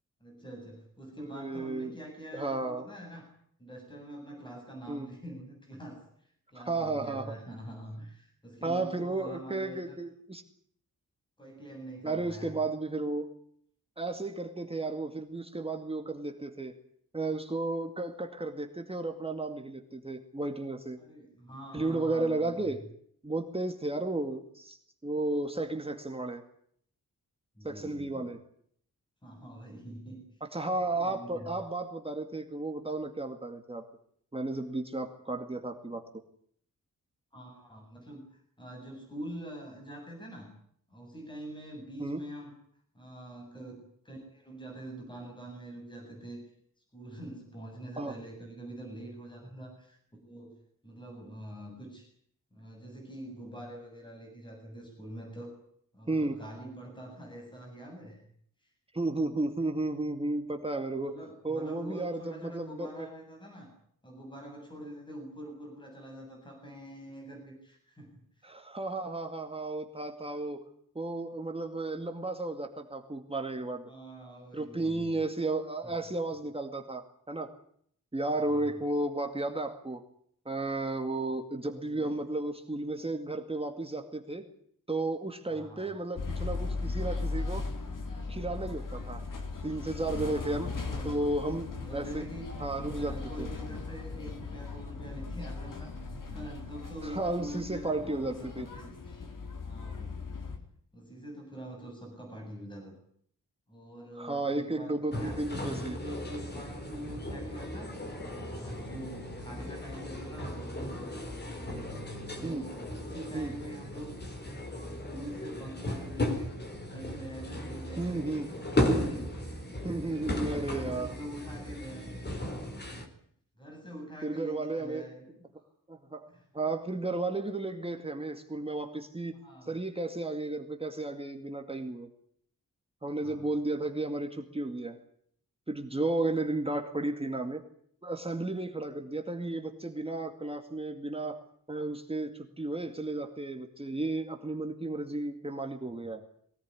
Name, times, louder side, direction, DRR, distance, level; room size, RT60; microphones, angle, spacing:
voice 1, 0.2-3.3 3.6-10.0 11.4-12.5 21.0-22.8 27.6-28.3 29.2-30.2 30.8-31.5 37.3-40.5 40.9-42.6 42.9-46.5 46.9-50.6 50.8-52.1 52.5-55.6 55.9-58.2 58.6-58.7 61.0-63.7 64.0-68.6 73.9-75.1 75.8-75.9 78.4-78.8 81.6-82.2 85.5-85.9 90.2-91.2 91.8-92.6 93.0-99.3 99.6-100.2 100.9-102.9 103.7-105.5 105.8-107.9 108.3-112.1 112.4-114.2 114.7-116.5 116.8-119.6 120.0-122.1 123.6-125.6 126.3-126.4 129.3-129.8 133.2-133.5 145.8-146.1, right 1 dB, 15° left, 1 dB, 7.7 m, -45 dB
voice 2, 1.3-2.0 2.3-2.9 4.9-5.1 6.5-7.3 8.6-10.4 12.0-13.3 14.0-16.7 17.1-21.0 21.7-22.8 23.2-24.8 25.0-26.4 27.6-28.4 30.5-33.8 34.3-36.0 42.0-42.2 48.0-48.2 56.1-56.4 58.9-63.1 68.4-70.7 70.9-73.9 74.5-77.5 78.1-80.0 80.5-84.5 84.9-87.6 88.3-89.2 89.6-90.7 91.0-92.2 92.6-93.5 97.0-98.7 104.2-106.0 112.4-112.6 113.3-113.5 118.0-118.5 118.9-119.1 119.8-121.1 124.2-125.0 125.9-126.3 126.5-129.4 129.7-132.1 133.0-135.0 135.7-137.6 138.0-141.4 141.7-146.2, right 2 dB, 15° right, 4 dB, 2.2 m, -33 dB
sound 1, 86.1-100.6, left 3 dB, 70° left, 4.1 m, -38 dB
sound 2, 105.1-123.1, left 1 dB, 30° left, 4.5 m, -36 dB
23.0 x 18.5 x 9.9 m, 0.65 s
wide cardioid pair, 175°, 33 cm